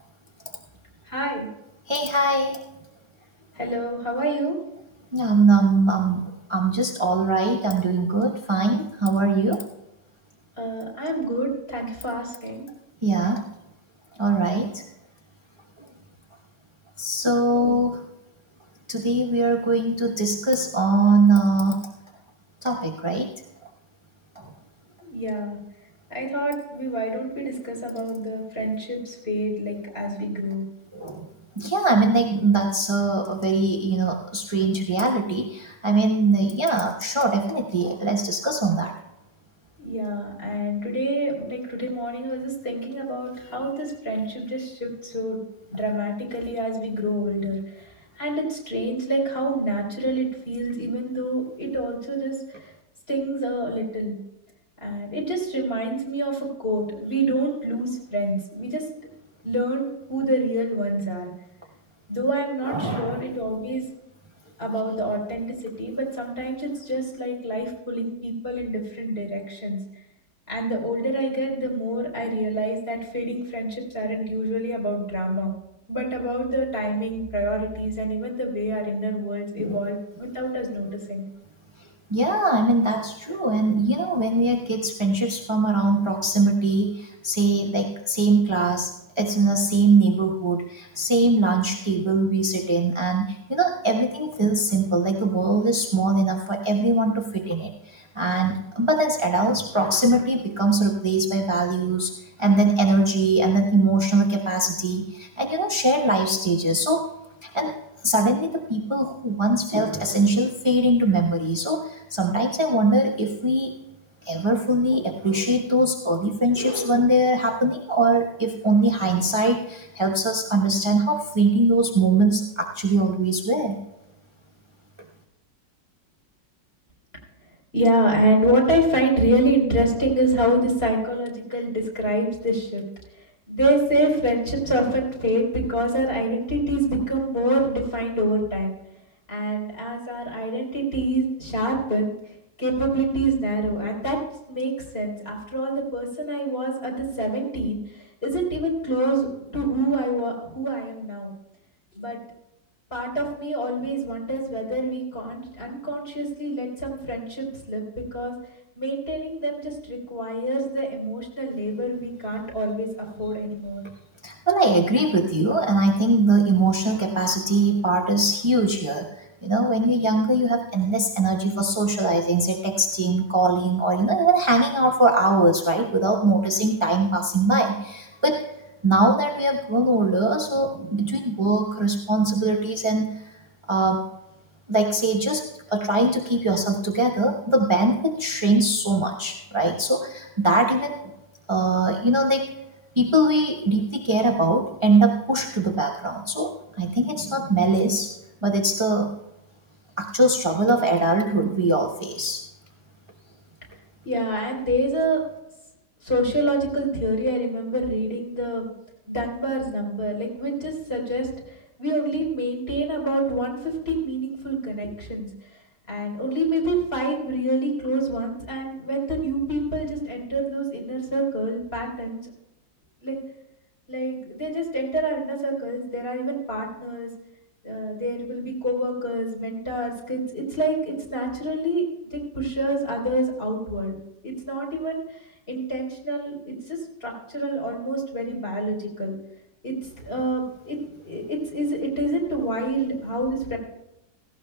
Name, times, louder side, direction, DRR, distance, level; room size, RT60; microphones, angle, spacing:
voice 1, 1.1-1.5 3.5-4.6 10.6-12.7 17.6-17.8 24.9-25.6 26.1-30.6 39.8-45.4 45.7-52.7 53.1-54.2 54.8-58.9 59.4-61.3 62.1-63.8 64.6-69.8 70.5-75.5 75.9-81.2 127.7-132.8 133.5-138.7 139.3-142.1 142.6-144.2 144.5-147.8 148.2-151.3 151.9-152.2 152.9-158.3 158.8-162.9 163.2-163.8 204.0-205.2 206.0-208.7 209.1-215.3 215.9-222.2 223.0-223.1 223.9-227.1 227.6-231.8 232.1-233.9 234.2-235.0 235.5-239.1 239.6-240.8 241.0-243.6, right 1 dB, 35° left, -1 dB, 4.3 m, -26 dB
voice 2, 1.9-2.6 5.1-9.6 13.0-13.4 14.2-14.8 17.0-18.0 18.9-21.9 22.6-23.3 24.4-24.5 30.9-31.3 31.6-38.9 62.6-63.2 79.6-79.8 82.1-102.1 102.4-107.0 107.4-107.7 108.0-113.7 114.2-123.8 164.2-178.4 178.8-183.2 183.7-184.0 184.7-185.4 185.7-191.1 191.5-192.5 193.0-198.1 198.4-199.1 200.0-202.4, right 2 dB, 20° right, 0 dB, 0.8 m, -22 dB
17.5 x 16.0 x 2.2 m, 0.91 s
omnidirectional pair, 1.9 m